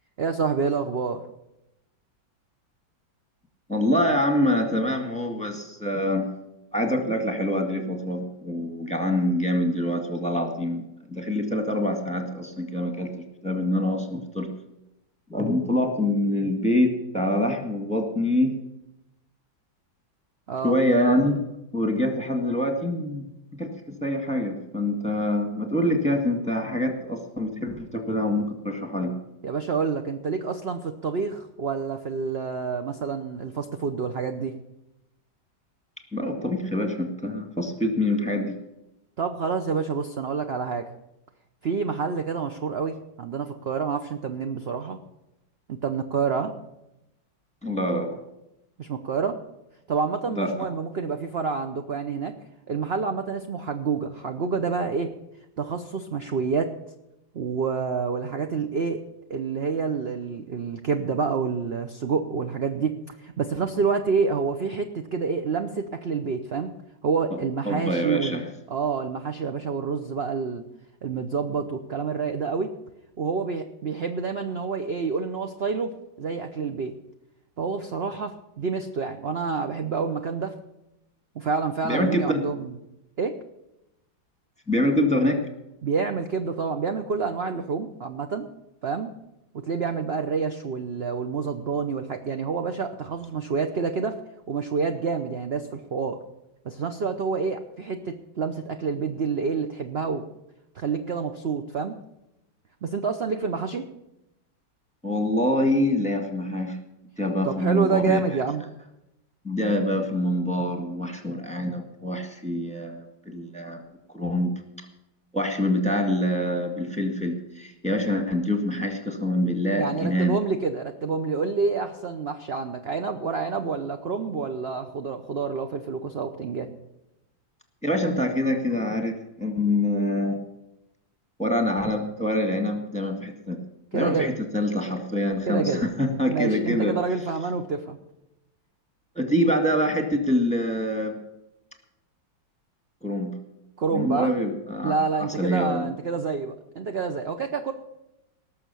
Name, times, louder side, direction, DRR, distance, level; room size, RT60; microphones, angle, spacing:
voice 1, 0.2-1.2 20.5-20.8 29.4-34.5 39.2-40.8 41.6-45.0 45.7-46.5 48.8-49.4 49.9-52.3 52.7-55.1 55.6-56.7 57.3-59.0 59.3-66.7 67.0-68.4 68.7-70.6 71.0-72.7 73.2-77.0 77.6-80.5 81.3-82.7 83.2-83.3 85.8-88.5 88.8-89.1 89.5-94.2 94.5-96.2 96.6-100.2 100.7-101.9 102.8-103.9 107.4-108.6 119.8-126.7 133.9-134.3 135.5-135.9 136.3-138.0 143.8-144.4 144.8-147.7, right 5 dB, 50° right, 6 dB, 0.7 m, -28 dB
voice 2, 3.7-6.3 6.7-10.8 11.1-14.5 15.3-18.5 20.6-21.4 21.7-23.2 23.5-29.1 36.1-38.6 47.6-48.2 50.4-50.7 67.6-68.5 81.8-82.4 84.7-85.4 105.0-106.8 107.2-108.2 109.4-113.8 114.1-114.5 115.3-120.3 127.8-130.4 131.4-133.6 133.9-136.9 139.1-141.2 143.0-143.4 143.9-145.9, left 1 dB, 5° left, 4 dB, 1.7 m, -25 dB
18.5 x 6.9 x 6.9 m, 0.88 s
omnidirectional pair, 2.1 m